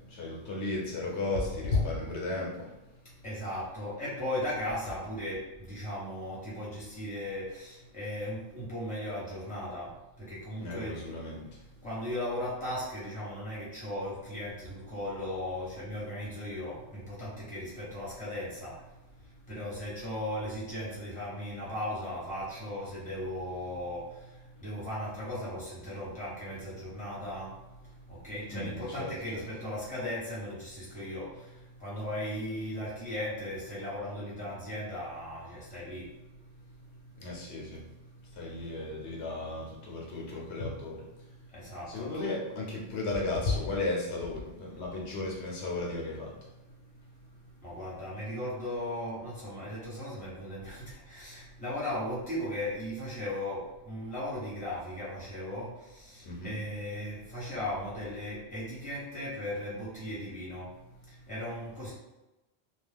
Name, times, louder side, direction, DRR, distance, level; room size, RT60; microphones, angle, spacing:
voice 1, 0.2-2.5 10.6-11.4 28.5-29.4 37.2-37.8 38.4-41.0 41.9-46.3 56.3-56.5, left 2 dB, 80° left, -3 dB, 0.9 m, -34 dB
voice 2, 3.2-11.1 11.8-18.8 19.5-27.5 28.1-36.1 41.5-42.3 47.6-60.7 61.1-61.9, left 1 dB, 5° left, -8 dB, 1.1 m, -37 dB
2.3 x 2.3 x 3.4 m, 1.0 s
omnidirectional pair, 1.1 m